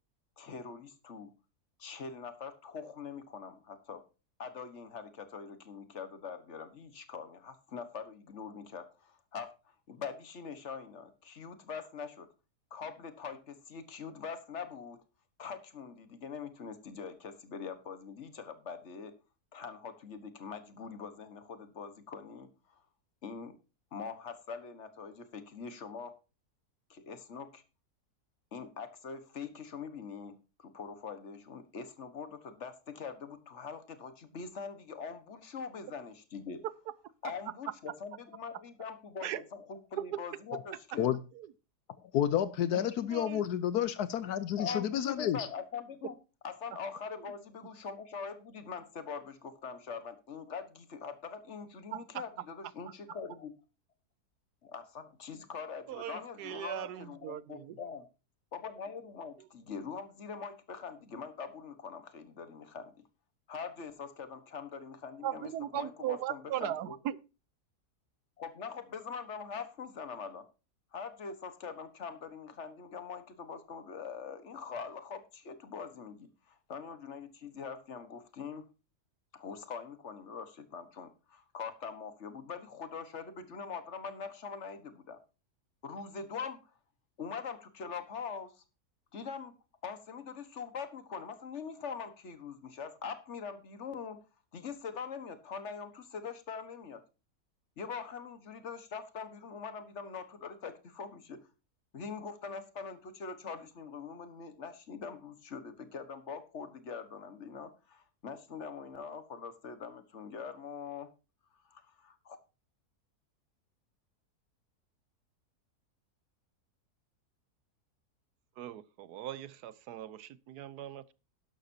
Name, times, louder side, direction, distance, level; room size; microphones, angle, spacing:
voice 1, 0.4-1.3 1.8-4.0 4.4-12.3 12.7-15.0 15.4-19.1 19.5-22.8 23.2-23.5 23.9-26.1 26.9-27.6 28.5-36.6 37.2-41.1 42.6-42.8 44.6-46.2 46.4-53.6 54.6-58.1 58.5-62.9 63.5-66.9 68.4-70.4 70.9-78.7 79.3-85.2 85.8-86.7 87.2-88.6 89.1-89.5 89.8-94.2 94.5-97.0 97.8-101.4 101.9-111.1 111.6-112.4, left 6 dB, 50° left, 1.6 m, -43 dB
voice 2, 42.1-45.5, left 10 dB, 80° left, 1.2 m, -30 dB
voice 3, 43.1-43.4 51.9-52.2 55.9-57.8 65.2-67.2 118.6-121.1, right 12 dB, 85° right, 1.3 m, -38 dB
11.5 x 11.5 x 2.8 m
omnidirectional pair, 1.7 m